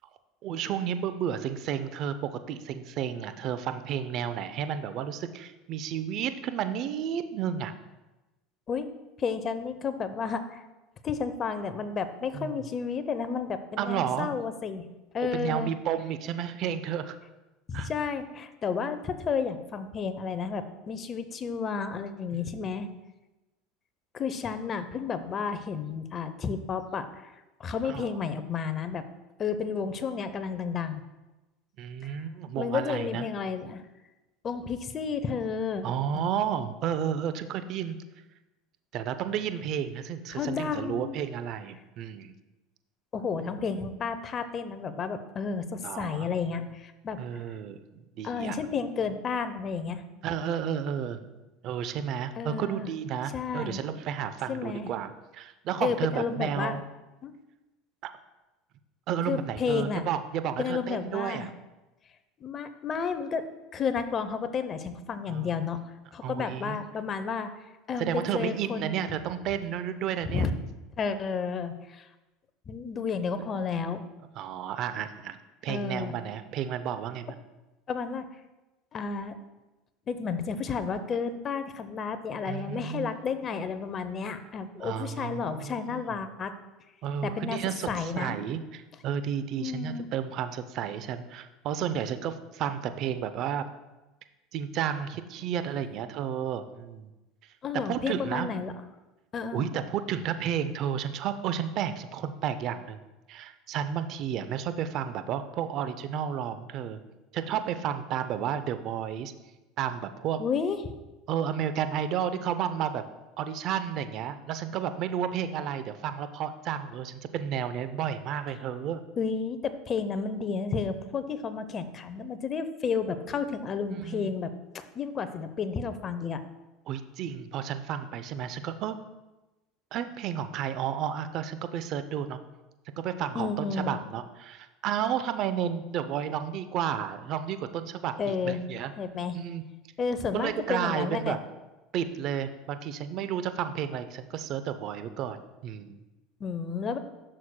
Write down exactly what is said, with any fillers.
โอ้ยช่วงนี้เบื่อเบื่อเซ็งเซ็งๆเธอปกติเซ็งเซ็งอ่ะเธอฟังเพลงแนวไหนให้มันแบบว่ารู้สึกมีชีวิตขึ้นมานิดนึงอ่ะอุ้ยเพลงฉันนี่ก็แบบว่าที่ฉันฟังเนี่ยมันแบบไม่ค่อยมีชีวิตเลยนะมันแบบเป็นเอาเหรอแนวเศร้าอะสิเออโอ้เป็นแนวมีปมอีกใช่ไหมเพลงเธอใช่แต่ว่าถ้าเธออยากฟังเพลงอะไรนะแบบมีชีวิตชีวาอะไรอย่างนี้ใช่ไหมคือฉันน่ะเพิ่งแบบว่าเห็นอ่าทีป๊อปอ่ะเขามีเพลงใหม่ออกมานะแบบเออเป็นวงช่วงเนี้ยกำลังดังอืมวๆมันก็จะงอะไรนะมีเพลงอะไรนะวงพิกซี่เธออ๋อเออเออเออฉันเคยได้ยินแต่เราต้องได้ยินเพลงนะฉันฉันเขาดัง ฉันถึงจะรู้ว่าเพลงอะไรอืมโอ้โหทั้งเพลงทั้งต้าท่าเต้นนั้นแบบว่าแบบเออสดเนาใสอะไระอย่างเงี้ยแบบเออดีเอออย่างอ่ะ เช่นเพลงเกินต้านอะไรอย่างเงี้ยเออเออเออเออเออใช่ไหมเออเออก็ดูดีนะใช่เออเดี๋ยวฉันลองไปหาฟังใช่ไหมดูดีกว่าแล้วของเธอเออเป็นแบบแนวอารมณ์แบบว่าเอออารคือมณ์แบบไหนเธอเพลงน่ะอย่าบอกอย่าบอกเป็นอานะเธอเต้รมณ์แบบว่านด้วยอ่ะไม่ไม่มันก็คือนักร้องเขาก็เต้นแต่ฉันก็ฟังอย่างเดียวเนาะเขาโอ้ยก็แบบว่าประมาณว่าเออแสดงเป็นแฟว่าเธอไม่นคนอินนะเนี่ยเธอต้องเต้นด้วยด้วยนะเนี่ยเออดูอย่างเดียวก็พอแล้วอ๋ออ่ะอ่ะอ่ะเพเอลงแนวมันอนะเพลงมันบอกว่าไงบ้างประมาณว่าอ่าเป็นเหมือนเป็นผู้ชายแบบว่าเกินต้านขนาดเนี่ยอะไรอืเนี่ยไม่ให้รักได้ไงอะไรประมาณเนี้ยแบบเอออ๋อผู้ชายหล่อผู้ชายน่ารักเออแต่เป็นก็ดีแนวสดใสนะสดใสนะเออดีดีอืฉันน่าจะเติมมความสดใสให้ฉันเพราะส่วนใหญ่ฉันก็ฟังแต่เพลงแบบว่าจริงจังเครียดๆอะไรอย่างเงี้ยเธออืมอ๋อเหแต่พูดรอเพลงถึงนะ ประมาณไหนเหรอเออเอออุ้ยแต่พูดถึงถ้าเพลงเธอฉันชอบเออฉันแปลกฉันคนแปลกอย่างหนึ่งฉันบางทีอ่ะไม่ค่อยไปฟังแบบว่าพวกออริจินอลร้องเธอฉันชอบไปฟังตามแบบว่า The Voice ตามแบบพวกอุ้ยเอออเมริกันไอดอลที่เขาบังมาแบบออดิชั่นอะไรอย่างเงี้ยแล้วฉันก็แบบไม่รู้ว่าเพลงอะไรเดี๋ยวฟังแล้วเพราะจังเออฉันจะเป็นแนวเนี้ยบ่อยมากเลยเธออุ้ยแต่เพลงนั้นมันดีนะเธอพวกที่เขามาแข่งขันแล้วมันจะได้ฟีลแบบเข้าถึงอารมณ์เพอืม ลงแบบยิ่งกว่าศิลปินที่เราฟังอีกอ่ะโอ้ยจริงพอฉันฟังไปใช่ไหมฉันก็เออเอ้ยเพลงของใครอ๋ออ๋ออ่ะก็ฉันก็ไปเซิร์ชดูเนาะฉันก็ไปฟังของต้นอืมอืมฉบับเนาะเอ้าทำไมเน้นเดอะวอยร้องดีกว่าร้องดีกว่าต้นฉบับเอออีกอะไรอย่างเงี้ยเห็นไหมอืมเออส่วนก็เลยกลามากจะเป็นอย่างนั้นแหละ ยเป็นแบบติดเลยบางทีฉันไม่รู้จะฟังเพลงอะไรฉันก็เซิร์ชเดอะวอยไว้ก่อนอืมอืมแล้ว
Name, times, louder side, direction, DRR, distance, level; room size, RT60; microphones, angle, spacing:
voice 1, 0.4-7.7 12.3-12.7 13.8-14.3 15.3-17.2 17.7-17.9 22.3-22.5 27.8-28.1 31.8-33.3 35.8-38.0 38.9-42.3 45.8-46.3 47.2-47.8 48.2-48.6 50.2-51.3 51.6-56.8 58.0-58.1 59.1-61.5 65.3-65.6 66.2-66.8 68.0-70.5 74.4-75.4 75.6-77.4 82.4-83.2 84.8-86.0 87.0-93.6 94.5-97.1 97.9-98.5 99.5-103.0 103.3-107.0 107.3-109.3 109.8-110.4 111.3-113.0 113.4-119.0 123.9-124.3 126.9-129.0 129.9-132.4 133.0-138.9 139.3-139.6 140.3-141.4 141.9-146.0, right 9 dB, 55° right, 10 dB, 0.6 m, -32 dB
voice 2, 9.2-10.6 11.0-14.8 15.1-15.7 17.7-22.9 24.1-27.3 27.6-29.0 29.4-31.0 32.0-32.2 32.6-33.8 34.4-35.8 40.3-41.1 43.1-47.2 48.2-50.0 52.4-52.9 53.3-53.8 54.5-54.9 55.8-56.8 57.2-57.3 59.3-60.0 60.6-61.5 62.4-63.4 63.7-65.8 66.1-67.5 67.9-69.1 70.3-70.5 71.0-72.1 72.7-74.0 75.7-76.1 77.9-78.2 78.9-79.3 80.1-86.5 87.2-87.6 87.9-88.4 89.6-90.1 97.6-98.7 99.3-99.6 110.4-110.8 119.2-126.4 133.3-134.0 138.2-138.6 139.0-139.4 140.0-141.4 146.4-147.0, left 5 dB, 35° left, 10 dB, 0.7 m, -32 dB
11.5 x 6.3 x 2.2 m, 1.1 s
supercardioid pair, 100°, 0 cm